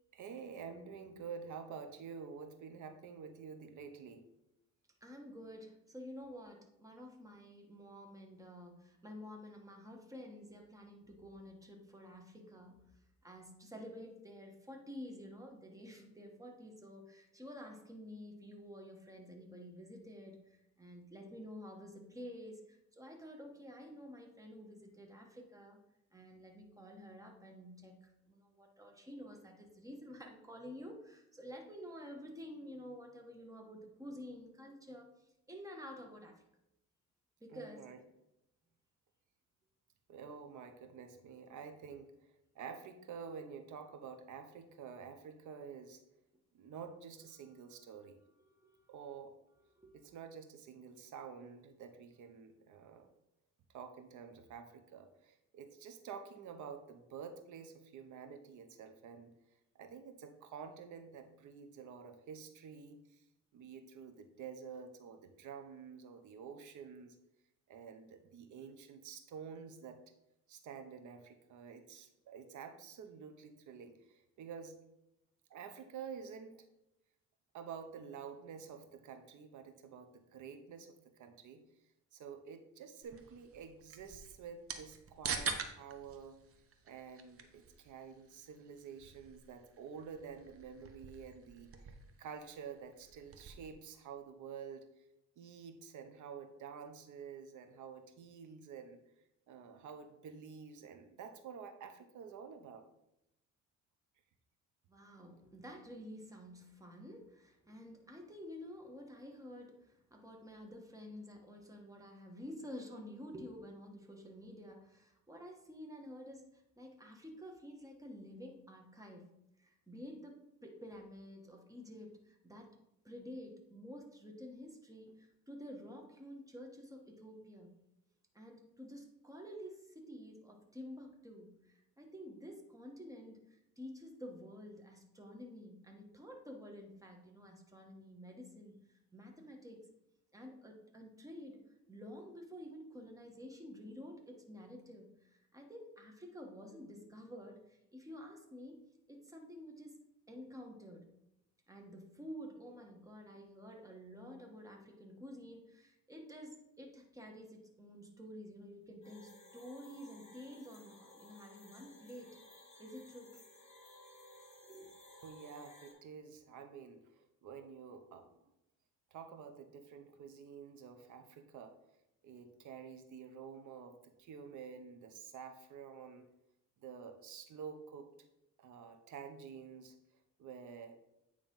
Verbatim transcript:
Hey, I'm doing good. How about you? What's been happening with you the, lately? I'm good. So you know what? One of my mom and uh, my mom and my her friends they are planning to go on a trip for Africa as to celebrate their forties. You know, they reached their forties. So she was asking me if you or your friends anybody visited and let me know how was the place. So I thought, okay, I know my friend who visited Africa and let me call her up and check. You know what all she knows. That is the reason why I'm calling you. So let me know everything, you know, whatever you know about the cuisine, culture, in and out about Africa. Oh Because, my, oh my goodness me. I think Africa, when you talk about Africa, Africa is not just a single story, or it's not just a single sound that we can uh, talk in terms of Africa. It's just talking about the birthplace of humanity itself. And I think it's a continent that breeds a lot of history, be it through the deserts or the drums or the oceans and the ancient stones that stand in Africa. It's it's absolutely thrilling because Africa isn't about the loudness of the country, but it's about the greatness of the country. So it just simply exists with this quiet power and it's carrying civilizations that's older than the memory and the culture that still shapes how the world eats and how it dances and how it heals and uh, how it believes. And that's what Africa is all about. wow, that really sounds fun. And I think, you know, what I heard about my other friends and also and what I have researched on YouTube and on the social media, what I've seen and heard is like Africa feels like a living archive, be it the py- pyramids of Egypt that predate most written history to the rock hewn churches of Ethiopia and to the scholarly cities of Timbuktu. I think this continent teaches the world astronomy, and it taught the world, in fact, you know, astronomy, medicine, mathematics, and, uh, and trade long before even colonization rewrote its narrative. I think Africa wasn't discovered. If you ask me, it's something which is encountered. And the food, oh my god, I heard a lot about African cuisine. It is it carries its own stories. You know, you can tell stories and tales on in having one plate. Is it true? Oh, yeah, it is. I mean, when you uh, talk about the different cuisines of Africa, it carries the aroma of the cumin, the saffron, the slow cooked uh, tangines, where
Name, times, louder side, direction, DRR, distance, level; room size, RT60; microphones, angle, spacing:
voice 1, 0.1-4.2 37.5-38.0 40.1-46.0 46.5-48.2 48.9-49.4 49.9-53.1 53.7-59.3 59.7-63.2 63.5-67.2 67.7-70.0 70.5-74.7 75.5-76.6 77.5-81.6 82.1-86.4 86.8-95.0 95.4-99.0 99.5-102.8 165.2-168.5 169.1-171.8 172.2-176.3 176.8-178.1 178.6-180.0 180.4-181.0, right 6 dB, 80° right, 7 dB, 1.0 m, -49 dB
voice 2, 5.0-12.8 13.2-25.8 26.1-35.1 35.5-36.4 37.4-37.8 48.5-48.8 49.8-49.9 104.9-119.3 119.6-122.7 123.0-127.7 128.3-139.8 140.3-141.6 141.9-148.8 149.1-150.0 150.3-151.1 151.7-162.4 162.8-163.4 164.7-164.9, equal, 10° right, 2 dB, 1.5 m, -50 dB
sound 1, 83.0-93.7, right 5 dB, 50° right, 1.0 m, -46 dB
sound 2, 159.0-165.9, left 1 dB, 20° left, 1.9 m, -58 dB
9.0 x 3.4 x 5.4 m, 0.86 s
cardioid pair, 90°, 30 cm